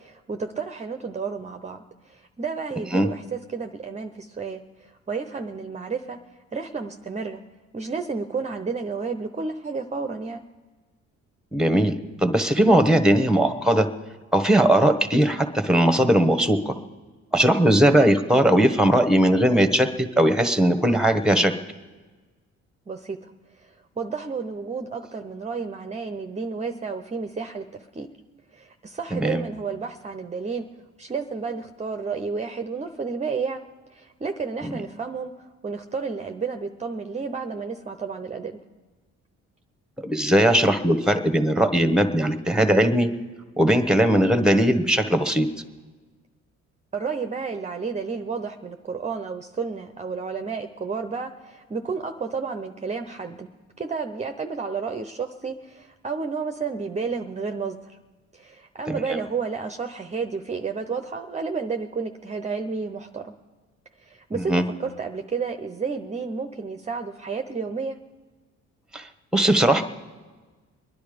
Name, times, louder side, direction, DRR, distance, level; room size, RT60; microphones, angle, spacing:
voice 1, 0.0-6.2 6.5-7.4 7.7-10.4 22.9-23.3 23.6-28.1 28.5-30.6 31.0-33.6 33.9-35.3 35.6-38.6 46.9-53.5 53.8-57.9 58.3-63.3 64.0-68.0, right 5 dB, 25° right, 6 dB, 0.7 m, -31 dB
voice 2, 11.5-11.9 12.2-13.9 14.3-16.7 17.3-21.5 29.1-29.4 34.6-34.7 40.0-43.1 43.6-45.5 58.9-59.0 64.3-64.6 68.9-69.1 69.3-69.8, right 1 dB, ahead, 9 dB, 1.2 m, -19 dB
24.0 x 10.5 x 5.1 m, 1.3 s
cardioid pair, 90°, 30 cm